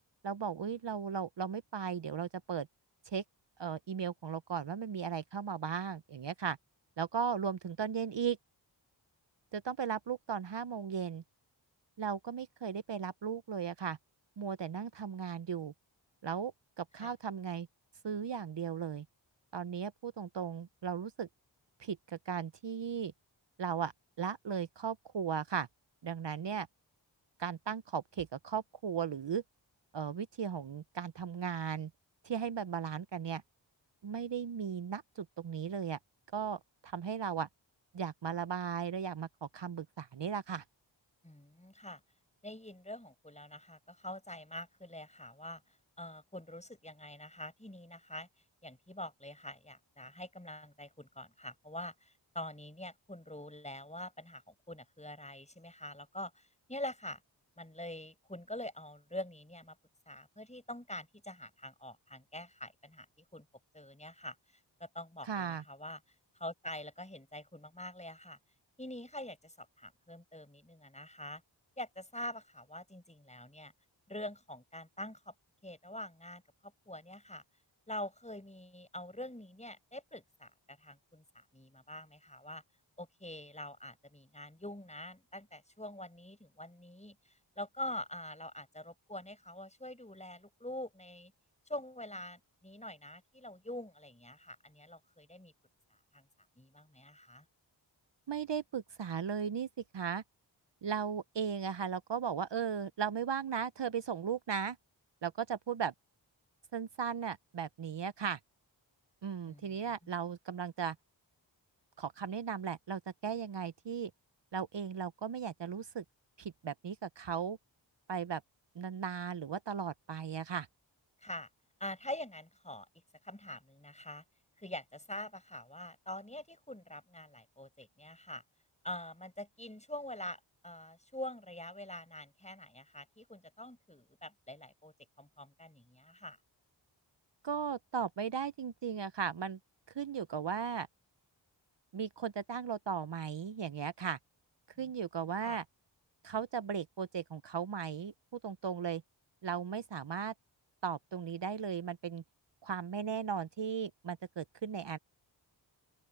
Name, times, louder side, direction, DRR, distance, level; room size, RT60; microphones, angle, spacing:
voice 1, 0.2-2.7 3.0-3.2 3.6-6.6 7.0-8.4 9.5-11.2 12.0-14.0 14.4-15.7 16.2-17.7 18.0-19.1 19.5-21.3 21.8-23.1 23.6-23.9 24.2-25.7 26.0-26.7 27.4-29.4 29.9-31.9 32.2-33.4 34.0-36.0 36.3-37.5 37.9-40.6 65.2-65.6 98.3-99.7 99.9-100.2 100.8-104.8 105.2-105.9 106.7-108.4 109.2-111.0 112.0-114.1 114.5-116.0 116.4-117.6 118.1-118.4 118.8-120.7 137.4-139.6 139.9-140.9 141.9-144.2 144.8-145.6 146.2-149.0 149.4-150.3 150.8-152.2 152.6-155.0, right 7 dB, 60° right, 0.8 m, -36 dB
voice 2, 41.2-42.0 42.4-48.3 48.6-57.2 57.6-59.8 60.1-63.5 63.7-64.4 64.8-66.0 66.4-68.4 68.8-71.4 71.8-73.7 74.1-75.3 75.6-77.4 77.9-82.6 83.0-91.3 91.7-95.5 96.1-96.3 96.6-97.4 109.5-110.0 121.2-121.5 121.8-122.9 123.2-124.2 124.6-128.4 128.8-136.4 144.8-144.9 145.4-145.6, left 1 dB, 15° left, 7.6 m, -45 dB
open air
cardioid pair, 45°, 47 cm